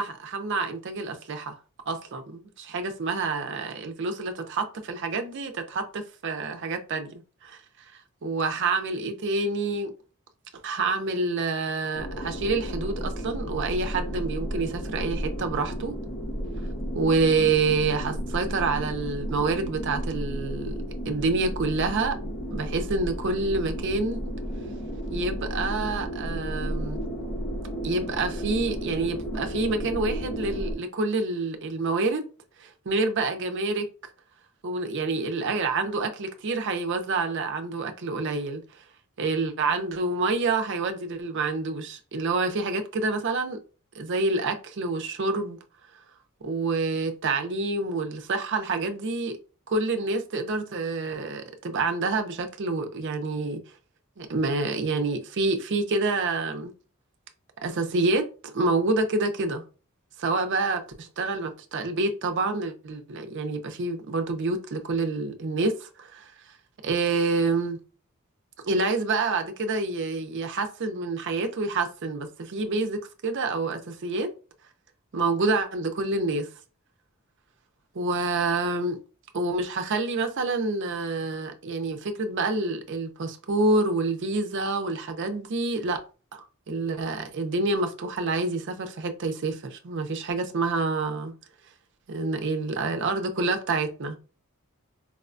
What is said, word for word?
همنع انتاج الاسلحه اصلا. مش حاجه اسمها الفلوس اللي تتحط في الحاجات دي تتحط في حاجات تانية. وهعمل ايه تاني؟ هعمل آه، هشيل الحدود اصلا، واي حد يمكن يسافر اي حته براحته، وهسيطر على الموارد بتاعت ال- الدنيا كلها، بحيث ان كل مكان يبقى آم، يبقى فيه، يعني يبقى فيه مكان واحد لل- لكل ال- الموارد، من غير بقى جمارك. و- يعني اللي عنده اكل كتير هيوزع اللي عنده اكل قليل، اللي عنده ميه هيودي للي ما عندوش. اللي هو في حاجات كده مثلا زي الاكل والشرب والتعليم والصحة، الحاجات دي كل الناس تقدر ت- تبقى عندها بشكل و- يعني ما يعني في في كده أساسيات موجودة كده كده، سواء بقى بتشتغل ما بتشتغل. البيت طبعا ال- يعني يبقى فيه برضو بيوت لكل ال- الناس. آم، اللي عايز بقى بعد كده ي- يحسن من حياته يحسن، بس في بيزكس كده أو أساسيات موجودة عند كل الناس. و... ومش هخلي مثلا آه، يعني فكرة بقى ال- الباسبور والفيزا والحاجات دي، لا. ال- الدنيا مفتوحة، اللي عايز يسافر في حتة يسافر، ما فيش حاجة اسمها إن ال- الأرض كلها بتاعتنا.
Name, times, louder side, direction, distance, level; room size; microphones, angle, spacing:
voice 1, 0.0-1.6 1.9-7.1 7.4-7.6 7.9-9.9 10.5-15.9 16.9-20.8 21.1-22.2 22.5-24.3 25.1-27.0 27.8-32.2 32.6-33.9 34.6-38.8 39.2-43.6 43.9-45.6 46.4-49.4 49.7-53.6 54.2-56.7 57.6-59.6 60.2-66.3 66.8-67.8 68.6-74.3 75.1-76.5 77.9-79.0 79.3-86.0 86.3-91.4 92.1-94.2, right 3 dB, 55° right, 0.5 m, -27 dB
sound 1, 11.9-30.7, equal, 45° left, 0.8 m, -33 dB
4.6 x 2.2 x 2.5 m
head